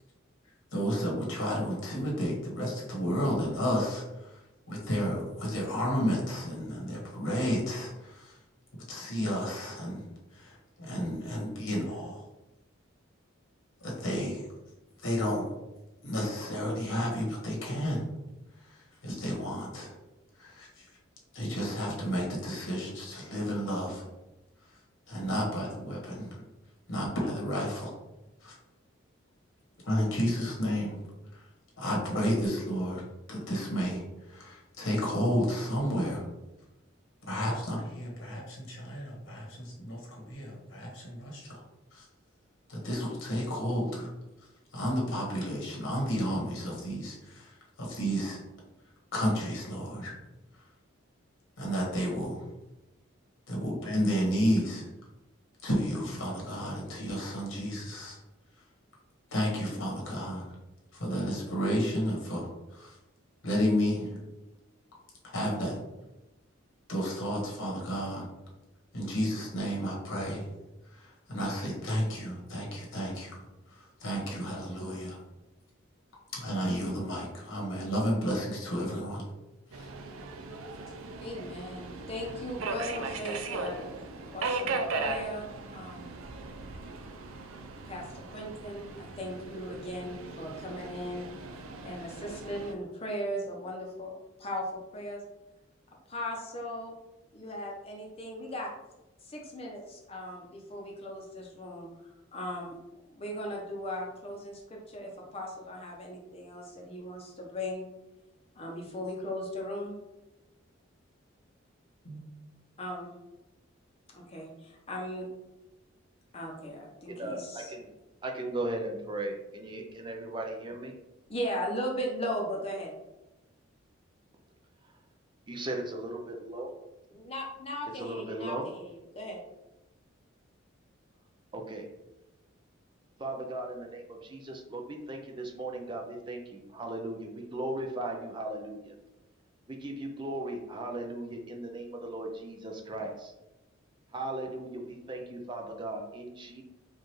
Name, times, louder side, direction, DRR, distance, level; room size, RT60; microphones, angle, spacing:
voice 1, 0.7-4.4 4.7-8.3 8.9-10.0 10.3-12.2 13.8-14.5 15.0-15.5 16.0-18.0 18.6-19.9 20.4-20.9 21.3-24.1 25.1-26.4 26.9-27.9 28.4-28.5 29.8-31.0 31.3-31.4 31.8-33.0 33.3-36.2 37.3-41.6 41.9-42.0 42.7-44.1 44.7-48.4 49.1-50.1 51.6-52.4 53.5-54.8 55.6-58.2 59.3-60.4 60.9-63.0 63.4-64.2 65.3-65.8 66.9-68.3 68.9-70.5 70.9-73.4 73.7-75.2 76.3-79.2 79.7-79.9 112.0-112.2, equal, 75° left, -3 dB, 1.3 m, -32 dB
Subway metro underground, 79.7-92.7, right 3 dB, 85° right, 0.5 m, -38 dB
voice 2, 81.2-83.8 84.3-86.1 87.9-91.3 91.8-94.1 94.4-94.6 94.9-95.2 96.1-96.9 97.3-98.7 99.2-101.9 102.3-102.8 103.1-107.8 108.5-109.9 112.8-113.1 114.1-115.3 116.3-117.7 121.3-122.9 127.1-129.4, equal, 30° left, 0 dB, 0.7 m, -38 dB
voice 3, 117.1-117.9 118.2-120.9 125.5-126.7 127.9-128.7 131.5-131.9 133.2-138.9 139.7-143.3 144.1-146.6, right 1 dB, 25° right, 2 dB, 0.4 m, -37 dB
4.8 x 2.5 x 3.0 m, 0.99 s
head